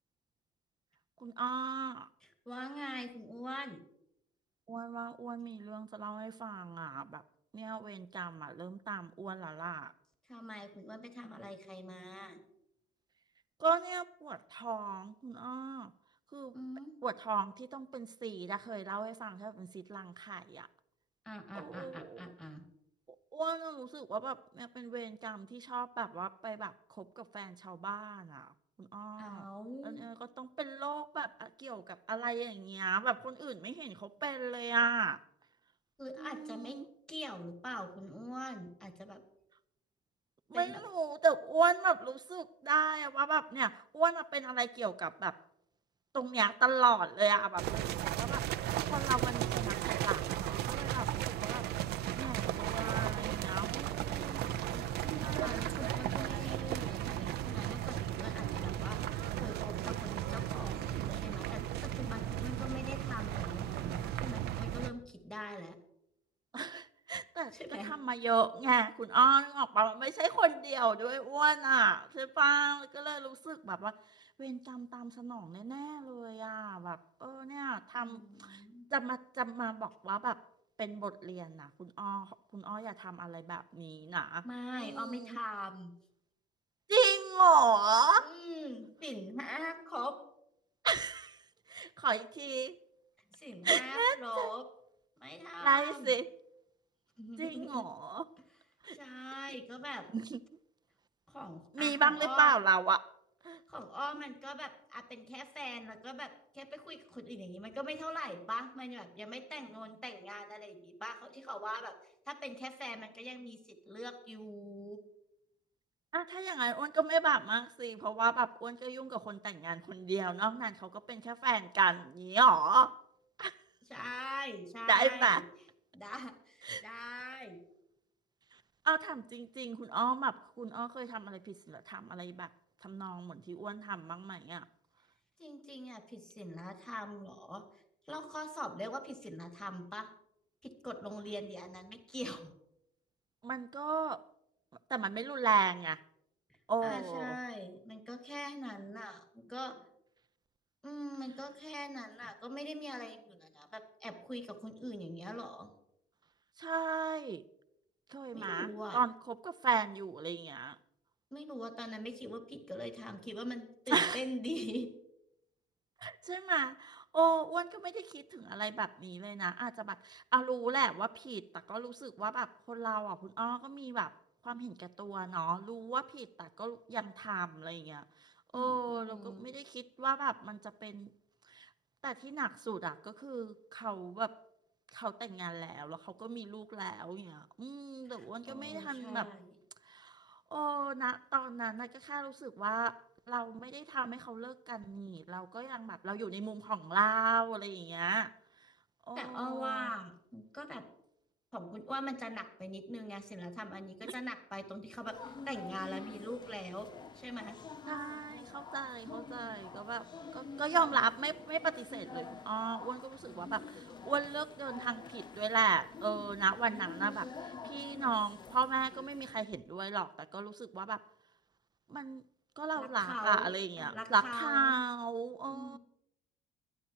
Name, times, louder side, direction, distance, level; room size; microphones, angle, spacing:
voice 1, 1.2-2.1 4.7-7.2 7.5-9.9 13.6-15.9 16.3-16.5 17.0-20.7 21.5-22.2 23.3-28.5 28.8-29.4 29.8-35.2 36.2-36.8 40.5-45.3 46.1-48.4 48.8-51.6 52.2-54.4 55.0-55.7 66.5-67.5 67.8-73.9 74.4-78.6 78.9-80.4 80.8-84.4 84.8-85.3 86.9-88.3 90.8-91.4 91.7-92.8 93.6-94.6 95.6-96.3 97.4-98.3 98.8-99.0 100.1-100.4 101.7-103.0 103.4-103.6 116.1-122.9 123.4-123.5 124.9-125.4 126.6-126.8 128.8-132.5 132.8-134.6 143.4-144.2 144.9-146.0 146.7-147.4 156.6-157.4 158.1-160.8 163.9-164.2 166.0-171.4 171.7-174.1 174.4-178.0 178.5-181.1 181.5-181.7 182.0-184.3 184.9-189.3 189.9-190.2 190.5-192.9 193.3-198.3 199.1-199.9 204.0-204.1 207.9-210.0 210.3-221.0 221.9-222.2 222.6-225.8, right 5 dB, 25° right, 0.6 m, -34 dB
voice 2, 2.2-3.8 10.3-12.4 16.5-16.9 21.3-22.6 29.2-30.1 36.0-36.8 37.1-39.2 40.5-40.8 53.8-59.0 59.3-65.8 67.5-67.9 77.9-78.9 84.4-85.9 88.2-90.2 93.3-94.6 95.2-96.1 97.2-97.9 98.9-100.0 101.3-102.5 103.7-115.0 123.9-125.4 125.9-127.6 135.4-137.6 138.1-140.1 140.6-142.5 146.8-149.8 150.8-155.7 158.3-159.0 161.3-164.9 178.5-179.5 188.1-189.5 199.2-200.8 201.5-206.9 207.1-207.6 213.3-213.8 222.8-223.5 223.8-224.8 225.5-225.8, equal, 5° left, 2.2 m, -43 dB
sound 1, 47.6-64.9, right 12 dB, 75° right, 0.6 m, -35 dB
sound 2, 205.0-219.5, left 5 dB, 25° left, 0.4 m, -48 dB
21.5 x 11.5 x 2.9 m
cardioid pair, 110°, 17 cm